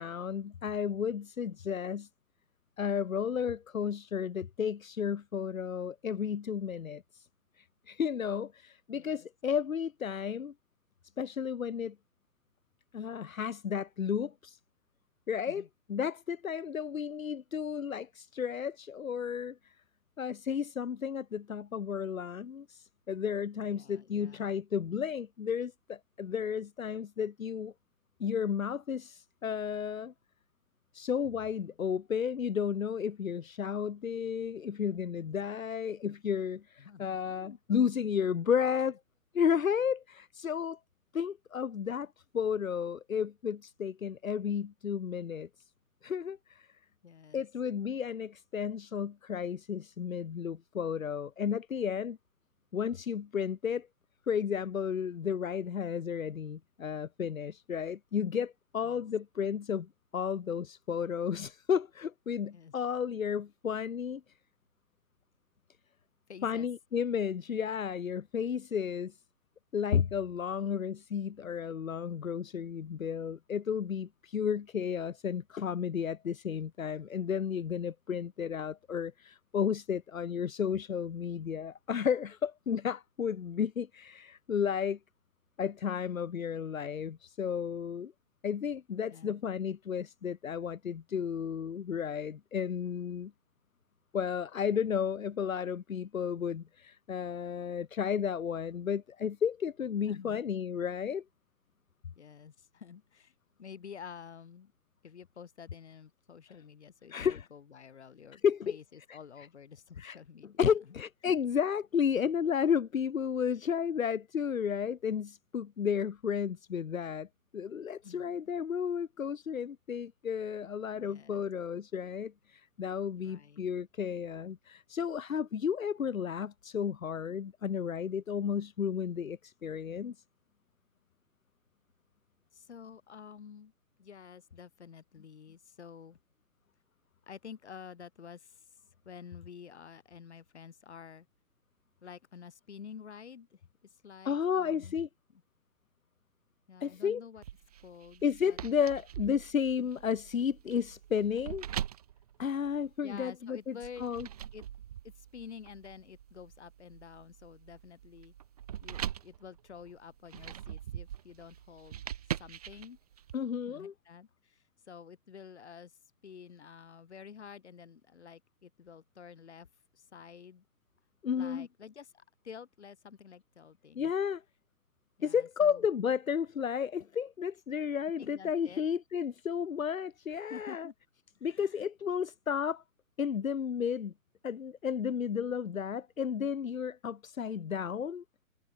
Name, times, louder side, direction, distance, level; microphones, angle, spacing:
voice 1, 0.0-2.1 2.8-7.3 7.6-10.5 11.2-12.0 12.9-14.6 15.3-15.6 15.9-19.8 20.2-27.7 28.2-30.1 30.9-39.0 39.3-40.8 41.1-45.5 46.0-46.8 47.3-52.2 52.7-53.9 54.3-64.2 66.4-69.2 69.7-85.0 85.6-88.1 88.4-93.3 94.1-101.2 107.1-107.5 108.3-108.7 109.1-109.2 110.0-110.2 110.6-117.3 117.5-130.1 144.2-145.1 146.8-147.2 148.2-151.7 152.4-154.3 163.3-163.9 171.2-171.7 174.0-174.4 175.2-180.9 181.4-182.8 183.2-184.1 184.4-188.2, left 7 dB, 85° left, 0.6 m, -33 dB
voice 2, 8.9-9.3 15.5-15.7 23.6-24.5 36.8-37.6 47.0-47.4 58.8-59.0 62.5-62.7 66.3-66.7 89.1-89.4 100.1-100.4 102.1-103.3 103.6-104.7 105.0-108.4 108.7-110.9 118.0-118.4 120.9-121.4 123.1-123.6 132.5-133.7 134.0-136.2 137.3-138.8 139.0-141.3 142.0-145.0 145.3-145.4 146.7-147.4 147.8-148.6 153.0-154.0 154.5-154.6 155.0-158.3 158.8-163.0 163.7-170.7 171.4-174.1 175.2-175.9 178.2-178.8 180.3-180.9 181.4-181.9, left 7 dB, 55° left, 3.0 m, -50 dB
sound 1, 147.4-153.2 153.8-163.3, right 10 dB, 30° right, 0.6 m, -42 dB
figure-of-eight pair, 130°, 39 cm